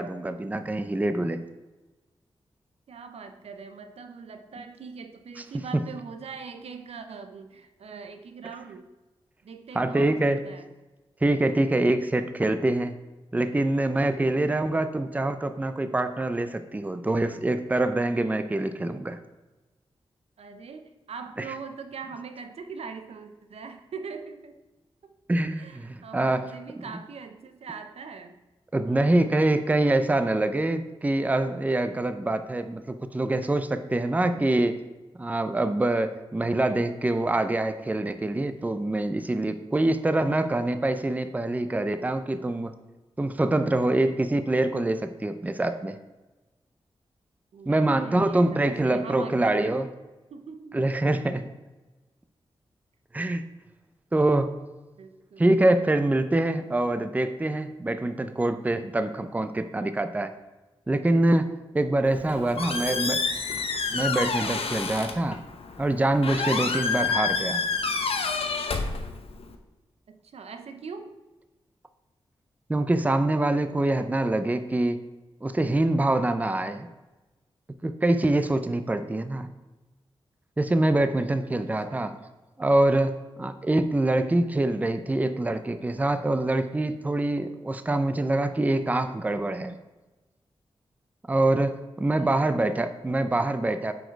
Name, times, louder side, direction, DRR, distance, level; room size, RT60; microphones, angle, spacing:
voice 1, 0.0-1.4 5.7-5.8 9.7-10.4 11.2-13.0 13.3-19.2 25.3-26.5 28.7-34.8 35.1-42.7 43.2-46.0 47.7-49.9 50.7-51.5 53.1-53.5 54.1-54.5 55.4-60.3 60.9-63.2 63.9-65.4 65.8-67.7 72.7-75.0 75.4-76.9 77.8-79.5 80.6-82.2 82.6-89.8 91.3-93.9, right 2 dB, 15° right, 10 dB, 0.5 m, -25 dB
voice 2, 2.9-8.9 9.4-10.7 20.4-24.6 25.0-25.1 25.6-28.4 28.9-29.2 47.5-49.8 50.3-50.9 55.0-55.4 62.3-63.2 70.1-71.2 81.5-82.1 92.2-92.5, right 5 dB, 85° right, 7 dB, 0.7 m, -42 dB
Squeak, 62.1-69.5, left 4 dB, 70° left, 0.8 m, -29 dB
7.9 x 5.1 x 4.6 m, 1.1 s
wide cardioid pair, 85°, 10 cm